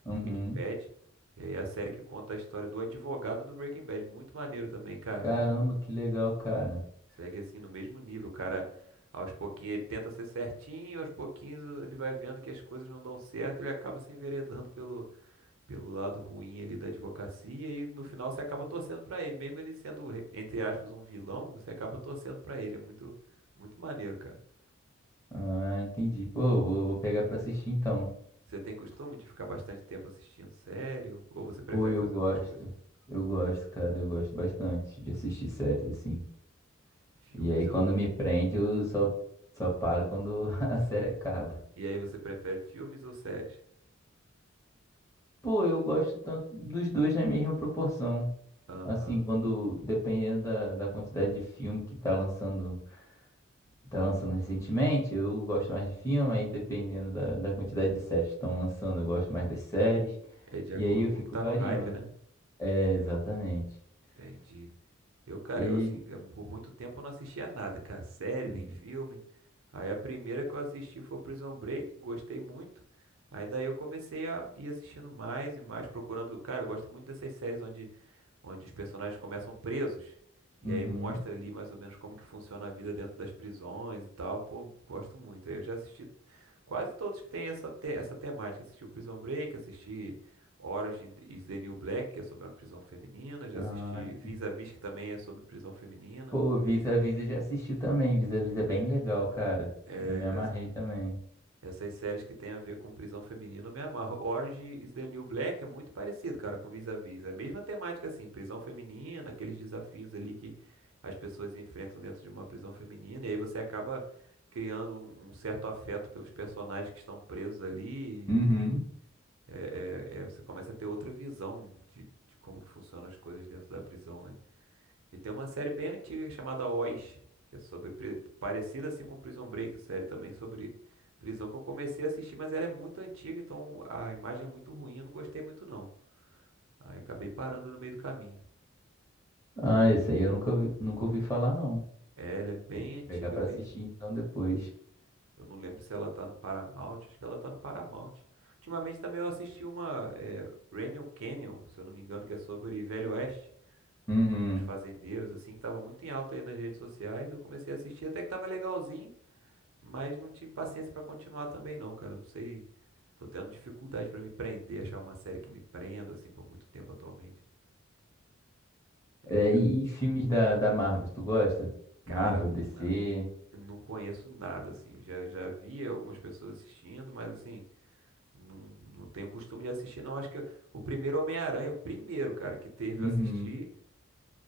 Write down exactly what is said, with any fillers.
Breaking Uhum. Bad. E aí a série que conta a história do advogado do Breaking Bad. Muito maneiro também, cara. Caramba, que legal, cara. Segue assim no mesmo nível. O cara, aos pouquinhos, ele tenta ser certinho, aos pouquinhos ele vai vendo que as coisas não dão certo, ele acaba se enveredando pelo, pelo lado ruim ali da advocacia e no final você acaba torcendo pra ele. Mesmo ele sendo, entre aspas, um vilão, você acaba torcendo pra ele. É muito, muito maneiro, cara. Ah, entendi. Pô, vou, vou pegar pra assistir então. Você tem costume de ficar bastante tempo assistindo série? Ou você Pô, prefere eu fazer outra gosto. coisa? Eu gosto, cara. Eu gosto bastante de assistir séries assim. E Filmes aí quando ou... me prende, eu só, só paro quando a série acaba. E aí você prefere filmes ou séries? Pô, eu gosto tanto dos dois na mesma proporção. Aham. Assim, quando, dependendo da, da quantidade de filme que tá lançando, tá lançando recentemente, eu gosto mais de filme, aí dependendo da, da quantidade de séries que estão lançando, eu gosto mais das séries. É de E aí acordo eu com o que fico tá no hype, variando. né? É, exatamente. Entendi. Eu, cara, eu E, assim, eu, por muito tempo eu não assistia nada, cara, série, nem filme. Aí a primeira que eu assisti foi Prison Break, gostei muito. Aí daí eu comecei a ir assistindo mais e mais, procurando. Cara, eu gosto muito dessas séries onde, onde os personagens começam presos. E aí uhum. mostra ali mais ou menos como que funciona a vida dentro das prisões e tal. Pô, gosto muito. Aí eu já assisti quase todos que tem essa, te- essa temática. Assisti o Prison Break, assisti Orange is the New Black, que é sobre a prisão feminina. Já ah, assisti Vis-a-Vis, que também é sobre prisão feminina. pô, Vis-a-Vis eu já assisti também, Vis-a-Vis é bem legal, cara. Eu me É, amarrei também. essas séries que tem a ver com prisão feminina eu me amarro. Orange is the New Black é muito parecido, cara, com Vis-a-Vis. É a mesma temática, assim, prisão feminina, aqueles desafios ali que as pessoas enfrentam dentro de uma prisão feminina. E aí você acaba criando um um certo afeto pelos personagens que estão presos ali. Uhum. É, é, é, você começa a ter outra visão de, de como funcionam as coisas dentro da prisão, né? E tem uma série bem antiga chamada Oz, que é sobre, pri- parecida assim com Prison Break, série também sobre prisão que eu comecei a assistir, mas ela é muito antiga, então a imagem é muito ruim, eu não gostei muito não. Aí acabei parando no meio do caminho. Ah, esse aí eu nunca ouvi, nunca ouvi falar não. É, ela é bem Vou pegar antiga pra mesmo. assistir então depois. Eu não lembro se ela tá no Paramount, acho que ela tá no Paramount. Ultimamente também eu assisti uma é, Reunion Canyon, se eu não me engano, que é sobre Velho Oeste. Uns Uhum. fazendeiros, assim, que tava muito em alta aí nas redes sociais. Eu comecei a assistir, até que tava legalzinho, mas não tive paciência pra continuar também não, cara. Não sei, tô tendo dificuldade pra me prender, achar uma série que me prenda, assim, por muito tempo atualmente. É, e filmes da, da Marvel, tu gosta? Cara, Marvel, na- D C. eu não conheço nada, assim. Já, já vi algumas pessoas assistindo, mas assim, não, não tenho costume de assistir, não. Acho que o primeiro Homem-Aranha, o primeiro, cara, que teve eu Uhum. assisti,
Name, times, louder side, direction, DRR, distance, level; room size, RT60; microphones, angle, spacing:
voice 1, 0.1-0.6 5.2-6.8 25.3-28.1 31.7-32.7 33.1-36.2 37.3-39.1 39.6-41.6 45.4-48.3 48.8-52.8 53.9-60.1 60.7-61.9 62.6-63.7 65.6-65.9 68.5-68.6 80.6-81.2 93.5-94.3 96.3-99.7 100.0-101.2 118.3-118.8 139.6-141.8 143.1-143.5 143.7-144.7 154.1-154.7 169.3-171.7 172.1-173.3 183.0-183.5, equal, 15° left, -4 dB, 0.7 m, -30 dB
voice 2, 1.4-5.3 7.2-8.6 9.1-15.3 15.7-23.1 23.6-24.4 28.5-32.6 37.2-37.9 41.8-43.6 48.7-49.2 60.5-62.1 64.2-64.7 65.3-69.2 69.7-72.7 73.3-77.9 78.4-80.1 80.6-90.1 90.6-96.4 99.9-100.5 101.6-110.5 111.0-114.0 114.5-118.7 119.5-122.1 122.4-124.4 125.2-127.2 127.5-130.7 131.2-135.9 136.8-138.4 142.2-143.6 145.4-148.1 148.4-153.5 154.7-159.1 159.8-162.6 163.2-167.3 169.3-169.4 172.1-172.9 173.5-177.6 178.3-183.7, right 2 dB, 90° right, 3 dB, 0.5 m, -39 dB
2.2 x 2.1 x 2.7 m, 0.65 s
head